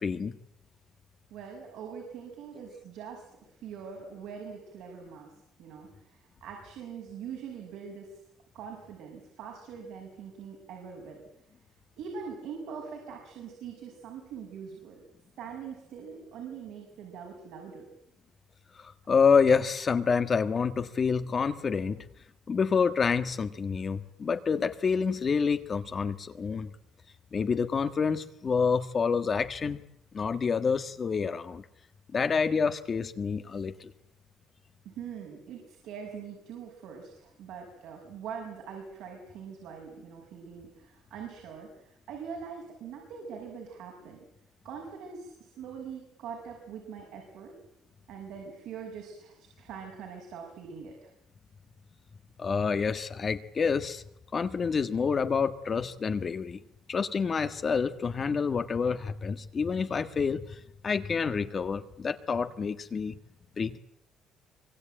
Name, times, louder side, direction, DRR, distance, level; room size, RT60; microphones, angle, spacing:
voice 1, 0.0-0.3 18.8-22.0 22.5-26.7 27.3-29.8 30.1-31.6 32.1-33.9 52.4-54.0 54.3-56.6 56.9-63.2 63.6-63.8, left 5 dB, 35° left, 8 dB, 1.5 m, -28 dB
voice 2, 1.3-3.2 3.6-5.3 5.6-8.2 8.5-11.2 12.0-15.0 15.4-17.9 34.8-44.2 44.6-47.5 48.1-51.1, right 6 dB, 80° right, 1 dB, 6.0 m, -43 dB
24.5 x 23.0 x 8.9 m, 0.79 s
cardioid pair, 115°, 0 cm